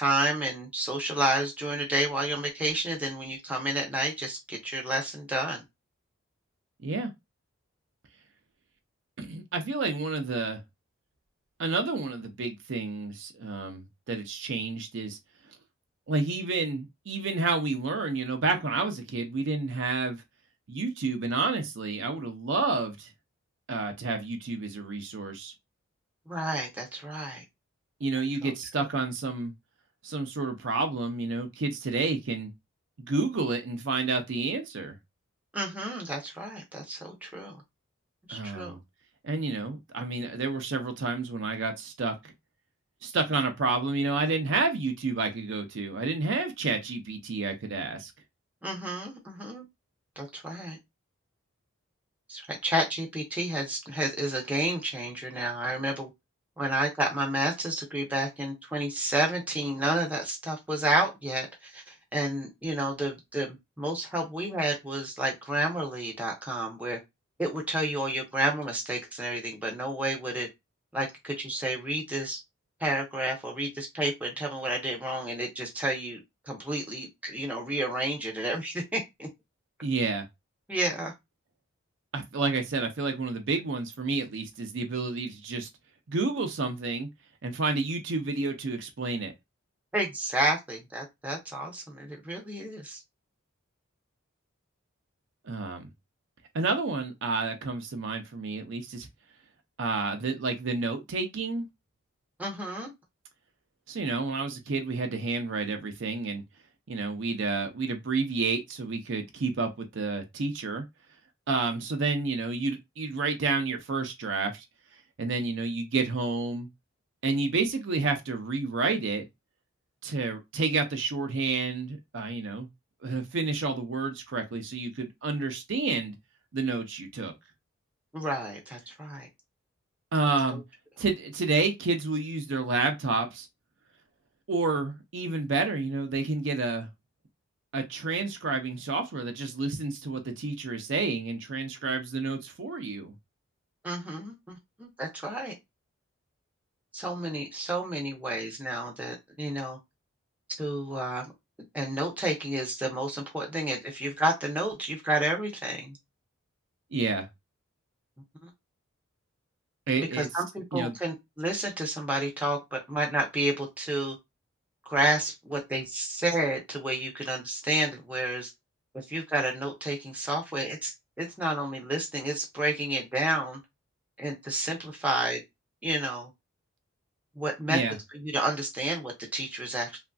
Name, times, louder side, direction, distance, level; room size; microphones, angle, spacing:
voice 1, 0.0-5.6 26.3-27.4 28.4-28.8 35.5-37.5 38.3-38.8 48.6-49.6 50.2-50.8 52.3-56.1 56.6-67.0 67.4-70.5 70.9-72.4 72.8-76.2 76.5-79.3 80.7-81.1 89.9-93.0 102.4-102.9 128.1-129.3 143.8-145.5 146.9-149.8 150.6-151.3 151.7-156.0 158.4-158.5 160.0-164.2 164.9-168.5 168.9-173.6 174.2-175.4 175.8-176.3 177.4-177.8 178.1-180.0, right 1 dB, 5° right, 0.6 m, -30 dB
voice 2, 9.2-10.6 11.6-15.2 16.1-20.2 20.7-23.1 23.7-25.5 28.0-29.5 30.0-32.5 33.0-34.9 38.3-38.8 39.2-42.3 43.0-48.1 79.8-80.3 82.1-85.7 86.1-87.1 87.4-89.3 95.4-95.9 96.5-99.1 99.8-101.7 103.9-106.4 106.9-110.8 111.5-114.6 115.2-116.7 117.2-119.3 120.0-122.7 123.0-126.2 126.5-127.3 130.1-130.6 131.0-133.5 134.5-136.9 137.7-143.1 156.9-157.3 159.9-160.3 160.7-161.0 177.7-178.0, right 3 dB, 60° right, 0.5 m, -30 dB
3.0 x 2.5 x 2.3 m
head